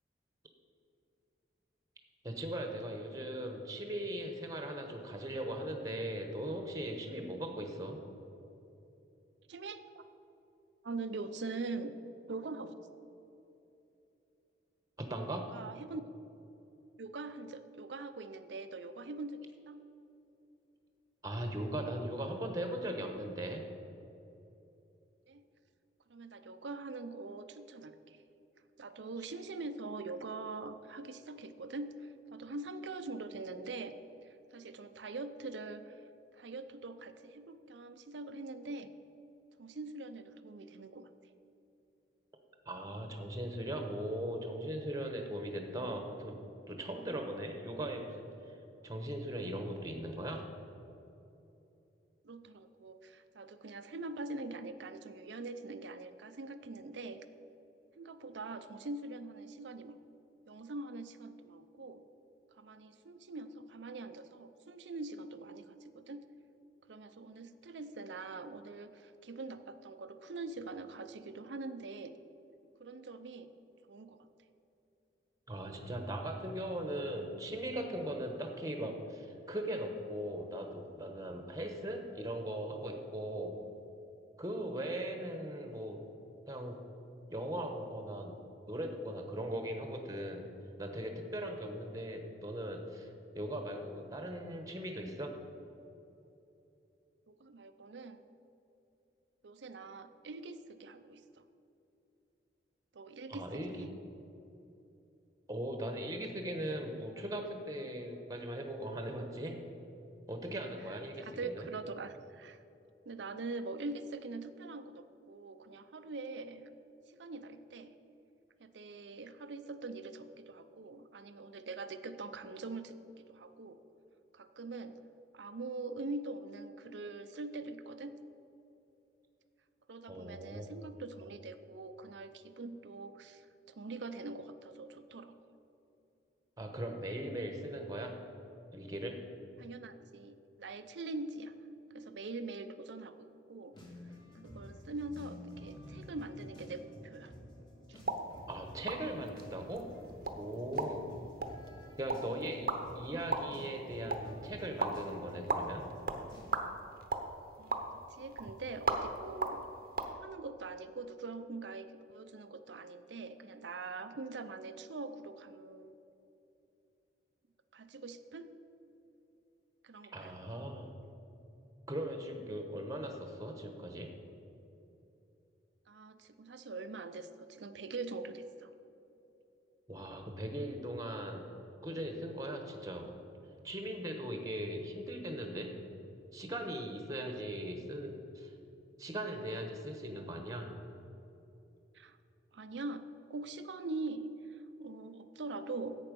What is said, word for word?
야, 친구야, 내가 요즘 취미 생활을 하나 좀 가지려고 하는데, 너는 혹시 취미 뭐 갖고 있어? 취미? 나는 요즘 요가 하고 있어. 어떤 거? 요가 해본, 요가 한 적, 요가 하고 있는데, 너 요가 해본 적 있어? 아, 요가, 난 요가 한 번도 해본 적이 없는데. 네? 그러면 나 요가 하는 거 추천할게. 나도 심심해서 요가 하기 시작했거든? 나도 한 삼 개월 정도 됐는데, 사실 좀 다이어트를, 다이어트도 같이 해볼 겸 시작을 했는데, 정신수련에도 도움이 되는 것 같아. 아, 정신수련? 오, 정신수련에 도움이 된다? 또, 또 처음 들어보네? 요가에 무슨 정신수련 이런 것도 있는 거야? 그렇더라고. 나도 그냥 살만 빠지는 게 아닐까, 좀 유연해지는 게 아닐까 생각했는데, 생각보다 정신수련하는 시간이 많고, 명상하는 시간도 많고, 가만히 숨 쉬면서, 가만히 앉아서 숨 쉬는 시간도 많이 가지거든? 그러면서 오늘 스트레스나 오늘 기분 나빴던 거를 푸는 시간을 가지기도 하는데, 그런 점이 좋은 것 같아. 아, 진짜, 나 같은 경우는 취미 같은 거는 딱히 막 크게는 없고, 나도, 나는 헬스? 이런 거 하고 있고, 그 외에는 뭐, 그냥 영화 보거나 노래 듣거나 그런 거긴 하거든. 나 되게 특별한 게 없는데, 너는 요가 말고 다른 취미도 있어? 요가 말고는 요새 나 일기 쓰기 하고 있어. 너 일기 아, 쓰기 해? 일기? 어, 나는 일기 쓰기는 뭐 초등학생 때까지만 해보고 안 해봤지? 어떻게 하는 거야, 일기 다들 쓰기는? 그러더라. 근데 나는 뭐 일기 쓰기는 특별한 건 없고, 그냥 하루에 시간이 날 때, 그냥 내 하루 있었던 일을 적기도 하고, 아니면 오늘 내가 느꼈던 감정을 적기도 하고, 가끔은 아무 의미도 없는 글을 쓸 때도 있거든? 그러다 보면은 어, 생각도 정리되고, 그날 기분도 정리가 되는 것 같아서 좋더라고. 아, 그럼 매일매일 쓰는 거야? 일기를? 당연하지. 나의 챌린지야. 그래서 매일매일 도전하고 있고, 그걸 쓰면서 이렇게 책을 만드는 게 내 목표야. 아, 책을 만든다고? 오, 그냥 너의 이야기에 대한 책을 만드는 거네, 그러면? 그렇지. 근데 어디 뭐 하는 것도 아니고 누군가에게 보여주는 것도 아닌데 그냥 나 혼자만의 추억으로 감, 가지고 싶은 그런 거야. 아, 그러면 지금 몇- 얼마나 썼어, 지금까지? 아, 지금 사실 얼마 안 됐어. 지금 백 일 정도 됐어. 와, 그 백 일 동안 꾸준히 쓴 거야? 진짜 취미인데도 이게 힘들겠는데? 시간이 있어야지 쓴, 시간을 내야지 쓸 수 있는 거 아니야? 아니야. 꼭 시간이 어, 없더라도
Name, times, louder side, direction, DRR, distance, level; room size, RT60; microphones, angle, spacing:
voice 1, 2.2-8.0 15.0-15.4 21.2-23.6 29.2-29.3 42.6-46.4 46.7-48.2 48.8-50.4 75.5-83.6 84.4-86.0 86.5-86.8 87.3-88.3 88.7-90.4 90.8-93.1 93.3-95.3 103.3-103.9 105.5-109.6 110.3-111.7 130.1-130.7 136.6-138.2 138.7-139.2 148.5-149.9 150.4-151.0 152.0-155.8 170.1-170.9 171.9-174.1 179.9-181.4 181.8-183.1 183.6-185.7 186.3-188.5 189.0-190.7, right 1 dB, 20° right, 4 dB, 1.1 m, -39 dB
voice 2, 9.5-10.0 10.8-11.9 12.3-12.7 15.5-16.1 17.0-19.8 25.3-25.4 26.1-28.2 28.8-32.0 32.3-34.0 34.2-36.0 36.4-38.9 39.6-41.1 52.2-57.2 58.0-60.0 60.5-62.0 62.6-66.3 66.9-72.1 72.8-73.5 73.9-74.3 97.3-98.2 99.4-101.4 102.9-103.9 111.2-112.6 113.1-116.7 117.2-117.9 118.6-123.8 124.3-125.0 125.3-128.2 129.9-133.4 133.7-135.3 139.6-141.5 141.9-143.8 144.4-147.3 157.6-157.8 158.1-159.6 160.2-165.9 167.7-168.5 169.8-170.3 175.9-178.7 191.9-192.2 192.5-194.3 194.8-196.0, right 3 dB, 90° right, 11 dB, 0.6 m, -43 dB
sound 1, 143.7-156.5, left 1 dB, 25° left, 1.8 m, -53 dB
sound 2, 148.0-160.1, right 3 dB, 55° right, 0.8 m, -39 dB
11.0 x 8.3 x 5.2 m, 2.8 s
head